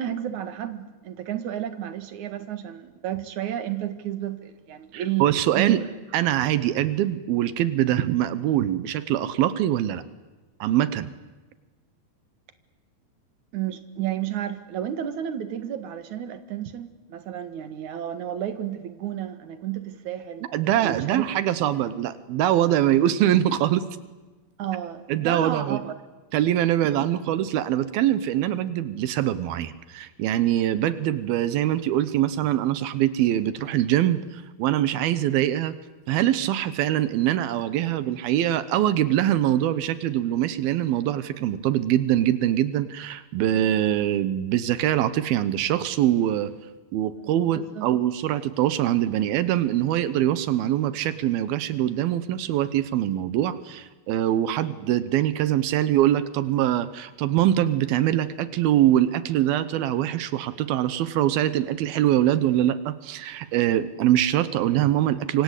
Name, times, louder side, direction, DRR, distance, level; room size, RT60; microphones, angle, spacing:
voice 1, 0.0-5.9 13.5-20.5 20.8-21.3 24.6-25.9 47.2-47.3 47.8-47.9, right 11 dB, 60° right, 10 dB, 2.9 m, -31 dB
voice 2, 4.9-5.8 6.1-10.0 10.6-11.1 20.5-23.8 25.1-25.8 26.3-35.7 36.1-46.5 46.9-65.4, right 12 dB, 85° right, 14 dB, 2.9 m, -23 dB
27.5 x 26.0 x 8.2 m, 1.2 s
omnidirectional pair, 4.2 m